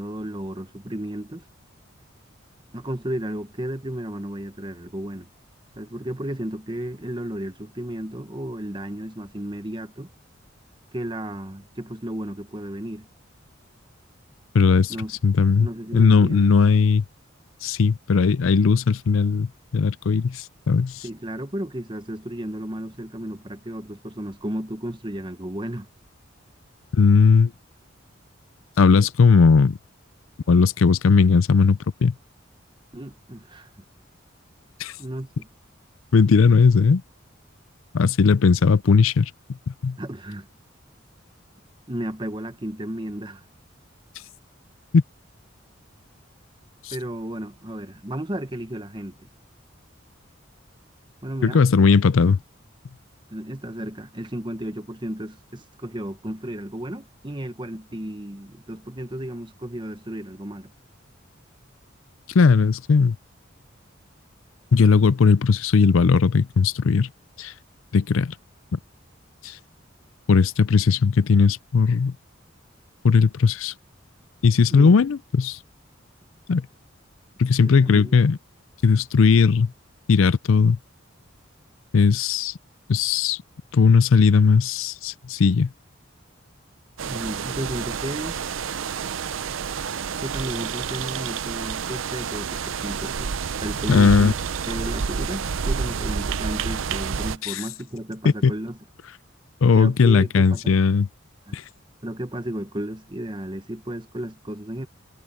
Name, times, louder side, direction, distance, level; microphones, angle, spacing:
voice 1, 0.0-1.4 2.7-5.3 5.8-10.1 10.9-13.1 14.9-15.1 15.6-16.5 21.0-25.9 32.9-33.7 35.0-35.5 40.0-40.5 41.9-43.4 46.9-49.3 51.2-51.6 53.3-60.7 74.7-75.0 77.6-78.2 87.0-88.4 90.2-93.3 93.6-94.3 94.7-98.8 99.7-100.8 101.5-101.6 102.0-104.9, right 1 dB, 25° right, 1.3 m, -33 dB
voice 2, 14.5-15.0 15.2-15.7 15.9-17.0 17.6-19.5 19.7-21.0 26.9-27.5 28.8-29.8 30.5-32.1 34.8-34.9 36.1-37.0 37.9-39.3 39.8-40.0 44.9-45.0 51.4-52.4 62.3-63.2 64.7-67.1 67.4-67.5 67.9-68.3 68.7-68.8 69.4-69.6 70.3-72.1 73.0-73.7 74.4-75.6 76.5-76.7 77.4-78.4 78.8-79.7 80.1-80.8 81.9-82.5 82.9-83.4 83.7-85.7 93.9-94.3 97.4-97.6 98.4-98.5 99.6-101.1 101.5-101.6, left 5 dB, 90° left, 0.5 m, -17 dB
sound 1, 87.0-97.4, right 6 dB, 80° right, 0.6 m, -29 dB
head